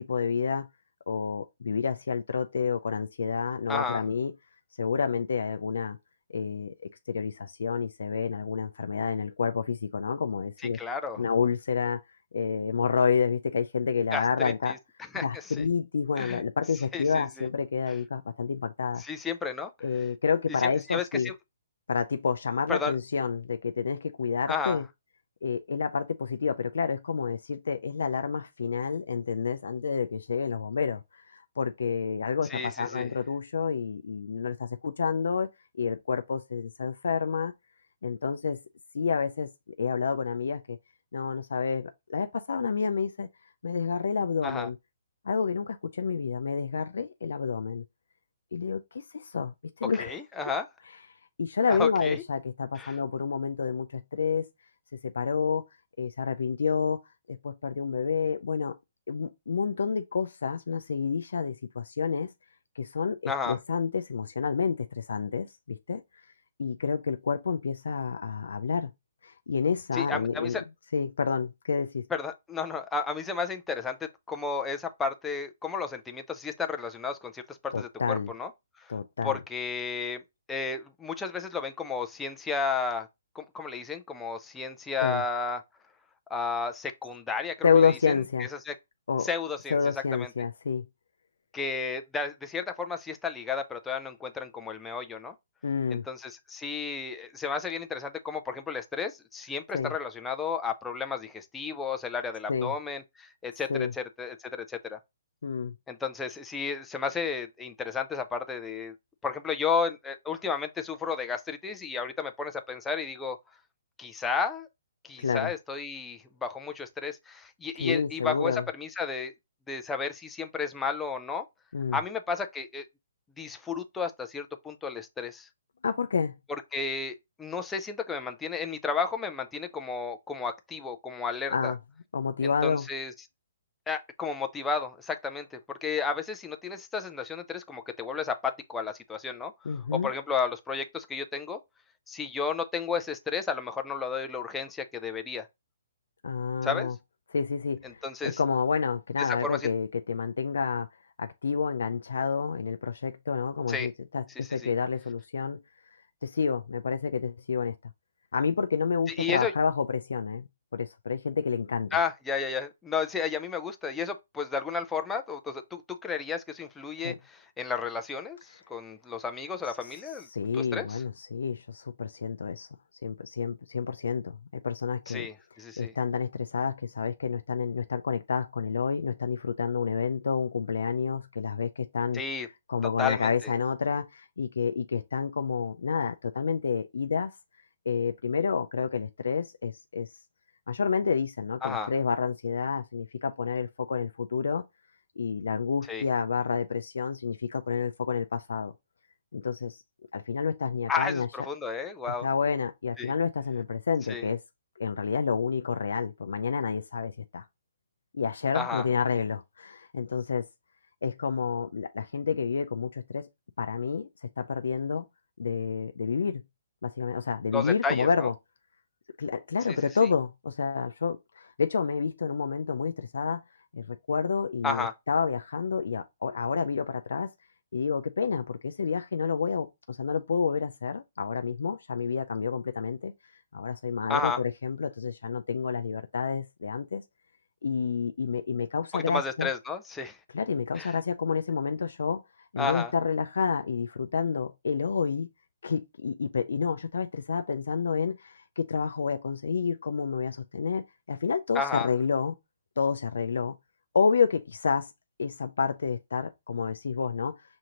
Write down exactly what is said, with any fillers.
tipo de vida o vivir así al trote o con ansiedad no va para Ajá. mí. Seguramente hay alguna, eh, exteriorización y se ve en alguna enfermedad en el cuerpo físico, ¿no? Como Sí, decir, claro. una úlcera, eh, hemorroides, viste que hay gente que la agarra acá, Gastritis. Sí. gastritis, bueno, la la parte Sí, sí, digestiva sí. siempre queda ahí ba bastante impactada. Sí, siempre, ¿no? Eh, creo que Y para siem ya eso ves que sí, siem para tipo llamar la Perdón. atención de que tenés que cuidarte, Ajá. eh, es la parte positiva, pero claro, es como decirte, es la alarma final, ¿entendés? Antes de que lleguen los bomberos, porque algo está Sí, sí, pasando sí. dentro tuyo y y no lo estás escuchando y el cuerpo se se enferma. Entonces, sí, a veces he hablado con amigas que: "No, no sabés". La vez pasada una amiga me dice: "Me desgarré el Ajá. abdomen", algo que nunca escuché en mi vida, "Me desgarré el abdomen". Y le digo: "¿Qué es eso?", ¿viste? Okey, ajá. Y yo la Ah, veo a okey. ella que está pasando por un momento de mucho estrés, se separó, eh, se arrepintió, después perdió un bebé, bueno, un un montón de cosas, una seguidilla de situaciones que son Ajá. estresantes, emocionalmente estresantes, ¿viste? Y creo que el cuerpo empieza a a hablar. Y en Sí, esa, a mí en a mí se en sí, perdón, ¿qué decís? Verdad, no, no, a a mí se me hace interesante cómo esa parte, cómo los sentimientos sí están relacionados con ciertas partes de tu cuerpo, Total, ¿no? total. Porque, eh, muchas veces lo ven como ciencia, ¿cómo cómo le dicen? Como Sí. ciencia, ah, secundaria, creo que le dicen, Pseudociencia esa se o pseudociencia, exactamente. pseudociencia, sí. Que de de cierta forma sí está ligada, pero todavía no encuentran como el meollo, ¿no? Mm. Entonces, sí, se me hace bien interesante cómo, por ejemplo, el estrés siempre está Sí. relacionado a problemas digestivos, el área del Sí, abdomen, etcétera, sí. etcétera, etcétera, etcétera. Mm. Entonces, sí, se me hace interesante esa parte de por ejemplo, yo, eh, últimamente sufro de gastritis y ahorita me pones a pensar y digo: "Quizá quizá Claro. estoy bajo mucho estrés", y y, eh, Sí, y bajo esa seguro. premisa de de saber si siempre es malo o no, a Mm. mí me pasa que, eh, disfruto hasta cierto punto el estrés. Ah, ¿por qué? Porque, no sé, siento que me mantiene en mi trabajo me mantiene como como activo, como alerta. Ah, ¿o motivado? Entonces, ah, como motivado, exactamente, porque a veces si no tienes esta sensación de estrés, como que te vuelves apático a la situación, ¿no? O, por Ujú. ejemplo, a los proyectos que yo tengo, si yo no tengo ese estrés, a lo mejor no le doy la urgencia que debería. Ah, ¿Sabes? sí, sí, sí. Es Entonces, como, bueno, que de nada, esa forma algo sien que que te mantenga activo, enganchado en el proyecto, ¿no? Como Sí, decís, estas sí, esto sí, hay que sí. darle solución. Te sigo, me parece que te sigo en esta. A mí porque no me Sí, gusta y eso trabajar bajo presión, ¿eh? Por eso, pero hay gente que le encanta. Ah, ya, ya, ya. No, sí, y a mí me gusta. Y eso, pues, de alguna forma, o o sea, ¿tú tú creerías que eso influye Sí. en las relaciones con los amigos o la familia, tu Sí, estrés? bueno, sí, yo súper siento eso, cien por cien cien por ciento. Hay personas que Sí, sí, sí. están tan estresadas que sabes que no están en no están conectadas con el hoy, no están disfrutando un evento, un cumpleaños, que las ves que están Sí, como con la cabeza en totalmente. otra y que y que están como, nada, totalmente idas. Eh, primero, creo que el estrés es es mayormente dicen, ¿no? Que el Ajá. estrés barra ansiedad significa poner el foco en el futuro y la Sí. angustia barra depresión significa poner el foco en el pasado. Entonces, al final no estás ni acá Ah, eso ni es allá. profundo, ¿eh? Está Guau. buena. Y al Sí, final no estás en el presente, que sí. es en realidad es lo único real, porque mañana nadie sabe si está. Y ayer no Ajá. tiene arreglo. Entonces, es como la la gente que vive con mucho estrés, para mí, se está perdiendo de de vivir, básicamente. O sea, de Los vivir como detalles, ¿no? verbo. Cla claro, Sí, sí, pero sí. todo. O sea, yo, de hecho, me he visto en un momento muy estresada, eh, recuerdo, y Ajá. estaba viajando, y a ahora miro para atrás y digo: "Qué pena", porque ese viaje no lo voy a o sea, no lo puedo volver a hacer ahora mismo, ya mi vida cambió completamente. Ahora soy madre, por Ajá. ejemplo, entonces ya no tengo las libertades de antes, y y me y me Un causa poquito más de gracia estrés, ¿no? Sí. claro, y me causa gracia cómo en ese momento yo, en vez de Ajá. estar relajada y disfrutando el hoy, que y y pe y no, yo estaba estresada pensando en qué trabajo voy a conseguir, cómo me voy a sostener. Y al final todo se Ajá. arregló, todo se arregló. Obvio que quizás esa parte de estar, como decís vos, ¿no?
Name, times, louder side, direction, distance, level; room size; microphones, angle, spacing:
voice 1, 0.1-0.7 1.1-4.3 4.8-6.0 6.3-6.7 7.1-10.8 11.2-12.0 12.3-14.8 15.1-19.0 19.8-21.3 21.9-24.8 25.4-35.5 35.8-37.5 38.0-38.6 38.9-39.5 39.8-40.8 41.1-43.3 43.6-44.8 45.3-47.8 48.5-50.2 51.4-54.4 55.0-55.6 56.0-57.0 57.3-58.8 59.1-62.3 62.8-66.0 66.6-68.9 69.2-70.6 70.9-72.1 77.7-78.3 78.9-79.4 85.0-85.2 87.6-88.5 89.1-89.3 89.7-90.9 95.6-96.0 99.7-99.9 102.5-102.7 103.7-103.9 105.4-105.8 115.2-115.5 117.8-118.6 121.7-122.0 125.8-126.3 131.5-131.8 132.1-132.9 139.6-140.1 146.2-147.0 147.3-150.9 151.2-155.6 156.2-157.7 158.3-160.5 160.7-162.0 167.0-167.2 169.7-169.9 170.3-172.7 173.0-175.3 175.8-182.2 182.7-187.3 187.9-190.1 190.7-194.6 195.2-198.7 199.3-199.8 200.1-201.3 202.2-204.4 204.8-207.4 208.1-210.5 211.0-213.3 213.6-214.1 214.4-215.0 215.4-216.4 216.8-218.3 219.2-223.4 223.7-227.3 227.7-233.1 233.5-237.0 237.6-239.5 240.3-242.2 242.5-245.3 245.6-252.3 252.8-253.5 253.9-254.9 255.2-257.4, left 6 dB, 80° left, 0.3 m, -29 dB
voice 2, 3.7-4.0 10.7-11.2 14.1-14.8 15.1-15.6 16.2-16.4 16.9-17.5 19.0-19.7 20.6-21.3 22.7-22.9 24.5-24.8 32.5-33.1 44.4-44.7 49.8-50.7 51.7-52.2 52.8-53.0 63.3-63.6 69.9-70.6 72.1-74.0 74.3-78.5 78.8-78.9 79.2-80.2 80.5-83.1 83.4-85.6 86.3-88.0 88.4-88.7 89.2-89.8 90.1-90.3 91.5-95.3 96.1-103.7 103.9-105.0 105.9-108.9 109.2-113.4 114.0-114.7 115.0-119.3 119.7-121.4 121.9-122.8 123.4-125.5 126.7-131.7 132.4-133.1 133.9-141.6 142.1-145.5 146.6-146.9 147.8-148.4 149.2-149.6 153.7-153.9 154.4-154.7 159.1-159.5 161.9-170.3 170.5-171.0 175.1-175.9 182.1-182.5 183.0-183.5 191.6-191.9 195.9-196.0 200.9-202.3 203.0-203.1 204.1-204.3 208.5-208.9 217.5-218.3 219.7-219.8 224.6-224.9 234.1-234.4 238.9-240.2 240.8-240.9 242.6-242.9 251.5-251.9, left 5 dB, 5° left, 0.4 m, -33 dB
6.1 x 2.6 x 2.9 m
hypercardioid pair, 170°, 0 cm